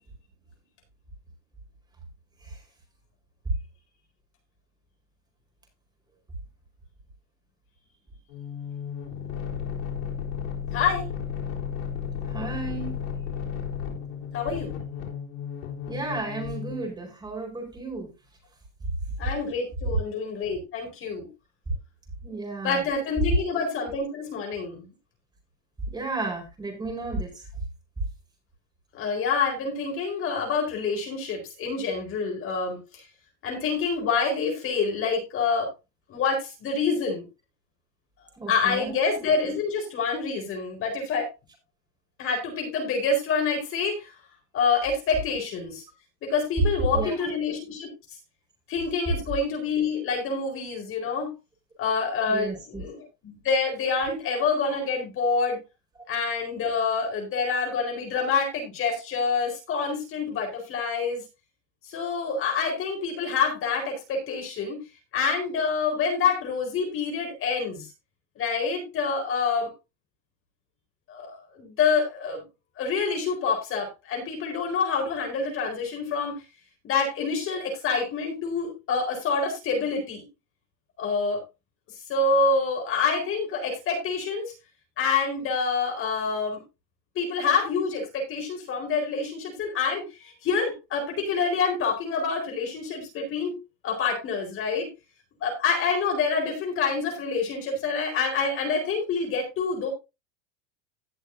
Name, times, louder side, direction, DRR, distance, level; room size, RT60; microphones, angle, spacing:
sound 1, 8.3-16.9, left 7 dB, 75° left, 4.0 m, -34 dB
voice 1, 10.7-11.1 14.3-14.7 19.2-21.3 22.6-24.9 28.9-33.0 33.4-35.7 36.1-37.2 38.5-41.3 42.2-44.1 44.5-45.8 46.2-47.9 48.7-51.3 51.8-55.6 56.1-61.2 61.9-64.8 65.1-67.9 68.4-69.7 71.1-72.4 72.8-76.3 76.8-80.2 81.0-81.4 82.1-84.5 85.0-86.6 87.2-93.5 93.8-94.9 95.4-99.9, left 5 dB, 35° left, 2 dB, 4.3 m, -27 dB
voice 2, 12.3-12.9 15.9-18.1 22.2-22.8 25.9-27.4 38.4-38.9 46.9-47.3 52.3-52.8, right 3 dB, 10° right, 1 dB, 4.7 m, -33 dB
18.0 x 6.4 x 2.7 m, 0.25 s
supercardioid pair, 150°, 37 cm